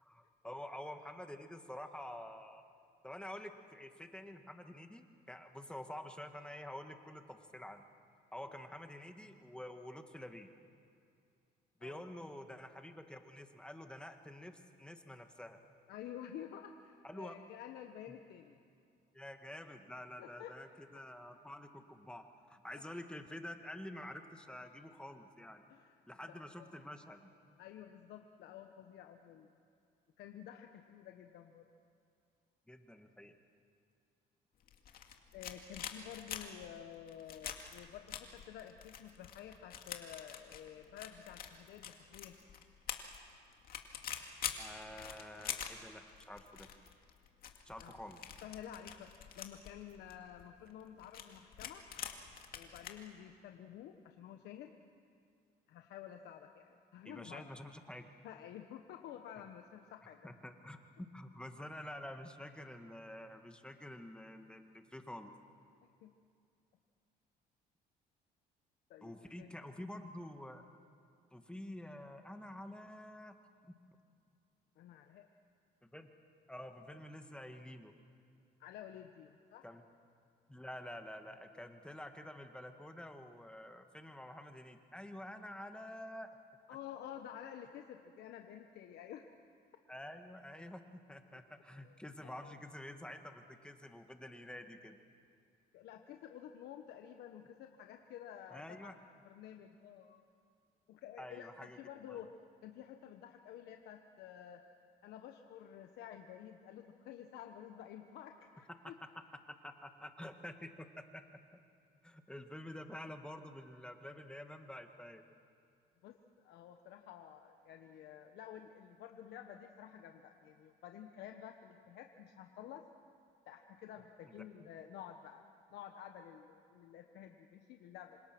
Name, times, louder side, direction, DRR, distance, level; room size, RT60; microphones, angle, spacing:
voice 1, 0.0-2.7 3.0-7.8 8.3-10.5 11.8-15.6 17.0-17.4 18.1-18.2 19.1-25.6 26.1-27.3 32.7-33.3 44.6-46.7 47.7-48.2 57.0-58.1 60.2-65.3 69.0-70.6 71.3-73.4 73.7-73.8 75.9-76.1 76.5-77.9 79.6-79.8 80.5-86.3 89.9-95.0 98.5-98.9 101.2-101.8 102.1-102.2 109.5-111.2 112.0-115.2 124.2-124.3 124.6-124.7, left 1 dB, 5° left, 6 dB, 1.8 m, -49 dB
voice 2, 15.9-18.6 19.9-20.5 22.7-22.8 25.7-26.0 26.3-27.0 27.6-29.5 30.2-31.7 35.3-42.4 47.8-47.9 48.4-51.9 52.5-54.7 55.7-57.5 58.2-60.3 66.0-66.1 68.9-69.5 74.8-75.3 78.6-79.6 86.7-89.3 91.8-91.9 92.2-92.5 95.7-99.0 99.2-100.2 100.9-102.3 102.6-104.6 105.0-108.9 116.0-122.8 123.5-125.4 125.7-128.2, left 10 dB, 80° left, 5 dB, 1.2 m, -51 dB
sound 1, 34.6-52.9, left 9 dB, 60° left, 2.2 m, -46 dB
27.5 x 25.5 x 6.2 m, 2.4 s
cardioid pair, 110°, 17 cm